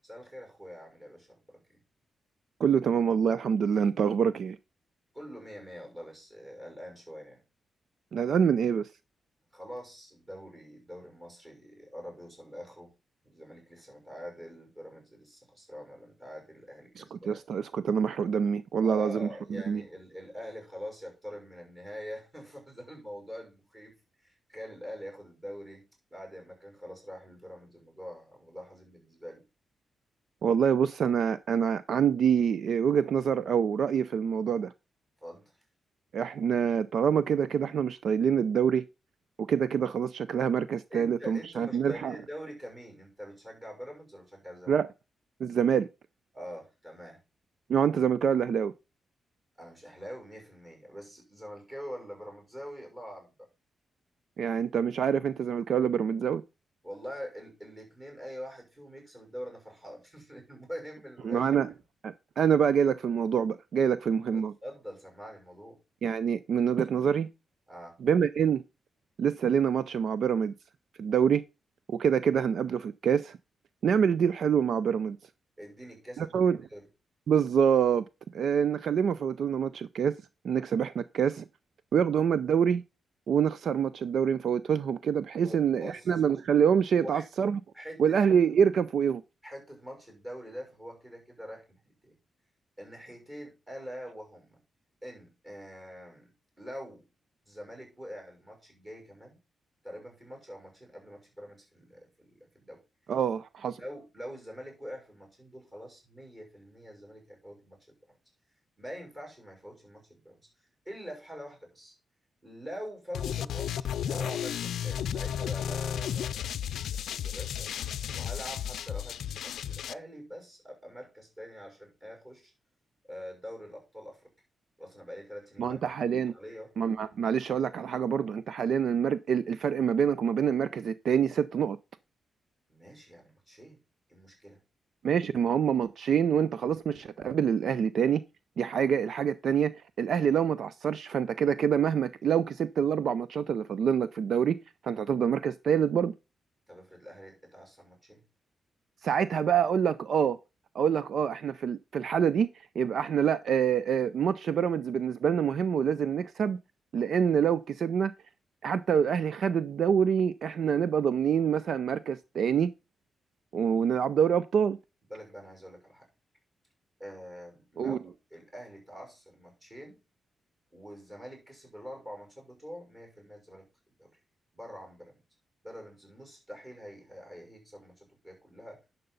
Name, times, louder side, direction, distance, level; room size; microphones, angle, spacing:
voice 1, 0.0-1.6 5.1-7.4 9.5-12.9 13.2-17.4 18.8-25.8 26.1-29.4 35.2-35.6 40.9-44.8 46.3-47.2 49.6-53.5 56.8-61.5 64.3-65.8 67.7-68.0 75.6-76.3 76.7-76.8 85.4-86.1 86.9-87.2 87.7-88.2 89.4-92.2 92.8-94.6 95.0-97.0 97.4-99.4 99.8-102.8 103.7-108.2 108.8-111.9 112.4-117.7 118.1-122.5 123.0-124.3 124.8-125.8 126.3-126.7 132.7-133.8 134.1-134.6 146.7-148.2 165.1-166.1 167.0-170.0 170.7-173.7 174.0-174.1 174.5-175.2 175.6-178.8, equal, 20° right, 6.1 m, -45 dB
voice 2, 2.6-4.6 8.1-8.9 17.0-19.3 19.7-19.8 30.4-34.7 36.1-38.8 39.4-42.2 44.7-44.9 45.4-45.9 47.7-48.7 54.4-56.4 61.2-61.7 62.0-64.5 66.0-67.3 68.0-68.6 69.2-70.5 71.0-71.4 71.9-73.4 73.8-75.2 76.2-76.6 77.3-78.0 78.3-80.1 80.4-81.5 81.9-82.8 83.3-87.6 88.0-89.2 103.1-103.8 125.6-126.3 126.8-131.8 135.0-138.2 138.6-144.6 144.8-146.1 149.0-150.4 150.7-152.5 152.8-156.6 156.9-158.1 158.6-162.7 163.5-164.8 167.8-168.0, right 7 dB, 60° right, 0.5 m, -26 dB
sound 1, 113.1-119.9, left 9 dB, 85° left, 0.5 m, -33 dB
11.0 x 6.7 x 3.9 m
wide cardioid pair, 160°, 0 cm